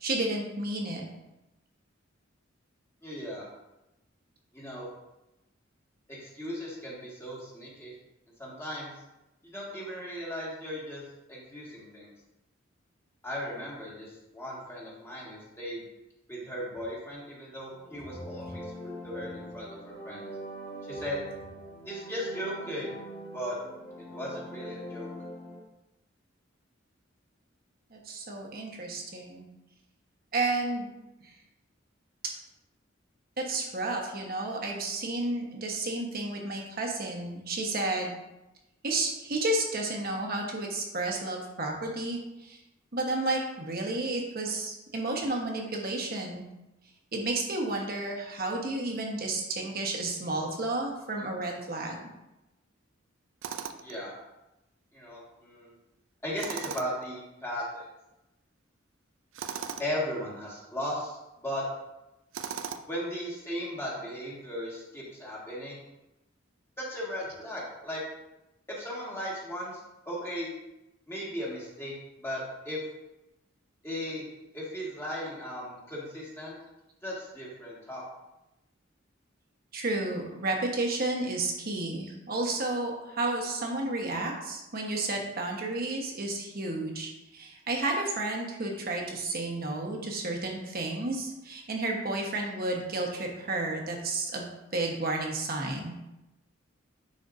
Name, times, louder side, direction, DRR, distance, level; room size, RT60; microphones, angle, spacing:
voice 1, 0.0-1.0 18.5-18.6 21.0-21.1 27.9-29.5 30.3-30.9 31.2-31.3 33.4-38.1 38.8-42.6 42.9-46.4 47.1-52.1 79.7-94.4 94.7-95.9, right 2 dB, 50° right, 0 dB, 1.2 m, -32 dB
voice 2, 3.0-3.5 4.5-4.9 6.1-7.9 8.4-8.9 9.4-11.0 11.3-12.1 13.2-15.8 16.3-20.3 20.8-21.2 21.9-23.0 23.3-23.6 24.1-25.1 53.8-54.2 54.9-55.7 56.2-57.9 59.8-61.6 62.9-65.8 66.8-68.0 68.7-70.5 71.1-71.9 72.2-72.8 73.8-74.3 74.5-76.6 77.0-78.0, equal, 15° left, -6 dB, 1.8 m, -37 dB
sound 1, 17.7-25.6, equal, 40° left, 2.2 m, -42 dB
Tools, 53.4-54.0 56.4-57.1 59.3-59.9 62.3-63.0, right 7 dB, 75° right, 0.4 m, -37 dB
9.6 x 4.2 x 2.6 m, 0.95 s
head